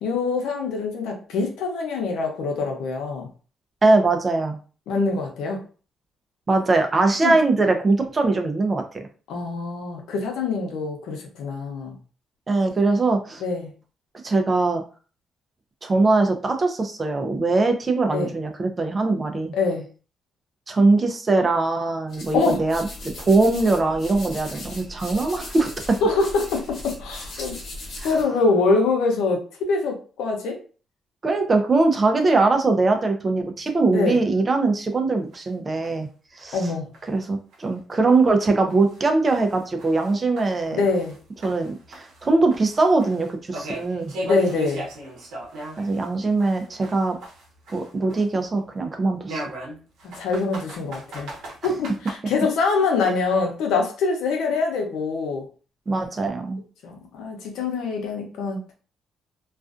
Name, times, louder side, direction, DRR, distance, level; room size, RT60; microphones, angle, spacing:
voice 1, 0.0-3.3 4.9-5.6 7.2-7.3 9.3-12.0 13.4-13.7 18.1-18.3 19.5-19.8 22.3-22.6 26.0-27.6 28.0-30.6 33.9-34.2 36.5-36.9 40.7-41.1 44.2-44.9 50.0-51.3 51.6-55.5 56.8-58.6, left 4 dB, 85° left, 2 dB, 0.7 m, -24 dB
voice 2, 3.8-4.6 6.5-8.8 12.5-13.4 14.2-14.8 15.8-19.5 20.7-26.0 28.0-28.2 31.2-36.1 36.3-36.7 37.1-40.8 41.4-44.1 45.8-47.2 47.7-49.4 55.9-56.6, right 3 dB, 30° right, 5 dB, 0.5 m, -21 dB
sound 1, 22.1-28.2, left 1 dB, 60° left, 1.0 m, -38 dB
sound 2, 35.3-35.4 35.8-35.9 36.4-36.5 36.9-37.0 37.5-37.6 38.1-38.2 38.7-41.2 41.4-46.1 46.4-48.4 49.3-52.2, equal, 80° right, 0.8 m, -35 dB
2.4 x 2.3 x 2.4 m, 0.38 s
cardioid pair, 90°, 0 cm